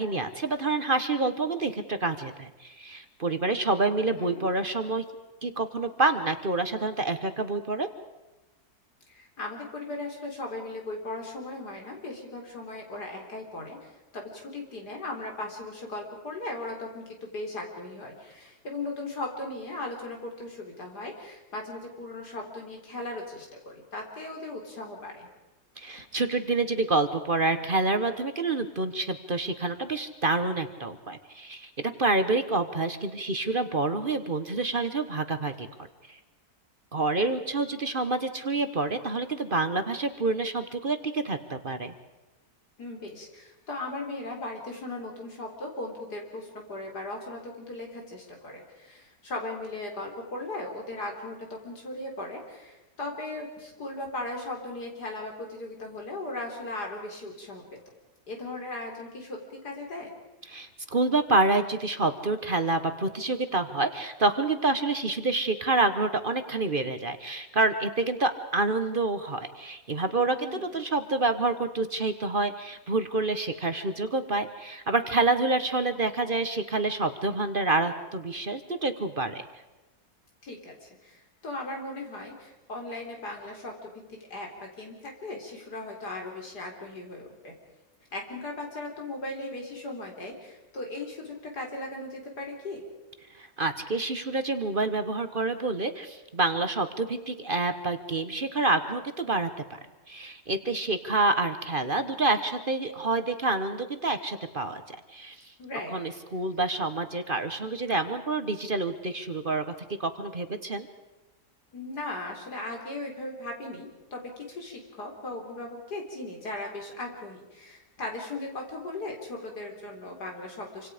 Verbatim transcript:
কাহিনী আছে বা ধরেন হাসির গল্পও কিন্তু এক্ষেত্রে কাজে দেয়। পরিবারের সবাই মিলে বই পড়ার সময় কি কখনো পান? নাকি ওরা সাধারণত একা, একা বই পড়ে? আমাদের পরিবারে আসলে সবাই মিলে বই পড়ার সময় হয় না। বেশিরভাগ সময় ওরা একাই পড়ে। তবে ছুটির দিনে আমরা পাশে বসে গল্প করলে ওরা তখন কিন্তু বেশ আগ্রহী হয়। এবং নতুন শব্দ নিয়ে আলোচনা করতেও সুবিধা হয়। মাঝে, মাঝে পুরোনো শব্দ নিয়ে খেলারও চেষ্টা করি। তাতে ওদের উৎসাহ বাড়ে। ছুটির দিনে যদি গল্প পড়া আর খেলার মাধ্যমে কিন্তু নতুন শব্দ শেখানোটা বেশ দারুণ একটা উপায়। এটা পারিবারিক অভ্যাস, কিন্তু শিশুরা বড় হয়ে বন্ধুদের সঙ্গেও ভাগাভাগি করে। ঘরের উৎসাহ যদি সমাজে ছড়িয়ে পড়ে তাহলে কিন্তু বাংলা ভাষার পুরনো শব্দগুলো টিকে থাকতে পারে। হুম, বেশ। তো আমার মেয়েরা বাড়িতে শোনা নতুন শব্দ বন্ধুদের প্রশ্ন করে বা রচনাতেও কিন্তু লেখার চেষ্টা করে। সবাই মিলে গল্প পড়লে ওদের আগ্রহটা তখন ছড়িয়ে পড়ে। তবে স্কুল বা পাড়ায় শব্দ নিয়ে খেলা বা প্রতিযোগিতা হলে ওরা আসলে আরো বেশি উৎসাহ পেত। এ ধরনের আয়োজন কি সত্যি কাজে দেয়? স্কুল বা পাড়ায় যদি শব্দর খেলা বা প্রতিযোগিতা হয় তখন কিন্তু আসলে শিশুদের শেখার আগ্রহটা অনেকখানি বেড়ে যায়। কারণ এতে কিন্তু আনন্দও হয়। এভাবে ওরা কিন্তু নতুন শব্দ ব্যবহার করতে উৎসাহিত হয়, ভুল করলে শেখার সুযোগও পায়। আবার খেলাধুলার ছলে দেখা যায় শেখালে শব্দ ভান্ডার আর আত্মবিশ্বাস দুটোই খুব বাড়ে। ঠিক আছে। তো আমার মনে হয় অনলাইনে বাংলা শব্দভিত্তিক অ্যাপ বা গেম থাকলে শিশুরা হয়তো আরো বেশি আগ্রহী হয়ে উঠবে। এখনকার বাচ্চারা তো মোবাইলে বেশি সময় দেয়। তো এই সুযোগটা কাজে লাগানো যেতে পারে কি? আজকে শিশুরা যে মোবাইল ব্যবহার করে বলে বাংলা শব্দভিত্তিক অ্যাপ বা গেম শেখার আগ্রহ কিন্তু বাড়াতে পারে। এতে শেখা আর খেলা দুটো একসাথে হয় দেখে আনন্দ কিন্তু একসাথে পাওয়া যায়। রাইট। তখন স্কুল বা সমাজের কারোর সঙ্গে যদি এমন কোনো ডিজিটাল উদ্যোগ শুরু করার কথা কি কখনো ভেবেছেন? না, আসলে আগে ওইভাবে ভাবিনি। তবে কিছু শিক্ষক বা অভিভাবককে চিনি যারা বেশ আগ্রহী। তাদের সঙ্গে কথা বললে ছোটদের জন্য বাংলা শব্দ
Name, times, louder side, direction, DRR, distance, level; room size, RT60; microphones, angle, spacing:
voice 1, 0.0-5.0 5.4-7.9 25.8-36.2 36.9-41.9 60.5-79.4 93.4-99.8 100.1-105.5 105.9-109.7 110.0-110.9, right 3 dB, 35° right, 9 dB, 1.2 m, -28 dB
voice 2, 4.1-4.5 9.1-25.3 42.8-57.6 58.3-60.2 70.3-70.7 80.4-87.5 88.1-92.8 105.6-105.9 111.7-120.9, left 2 dB, 90° left, 1 dB, 4.5 m, -38 dB
27.0 x 25.5 x 5.0 m, 1.1 s
omnidirectional pair, 1.7 m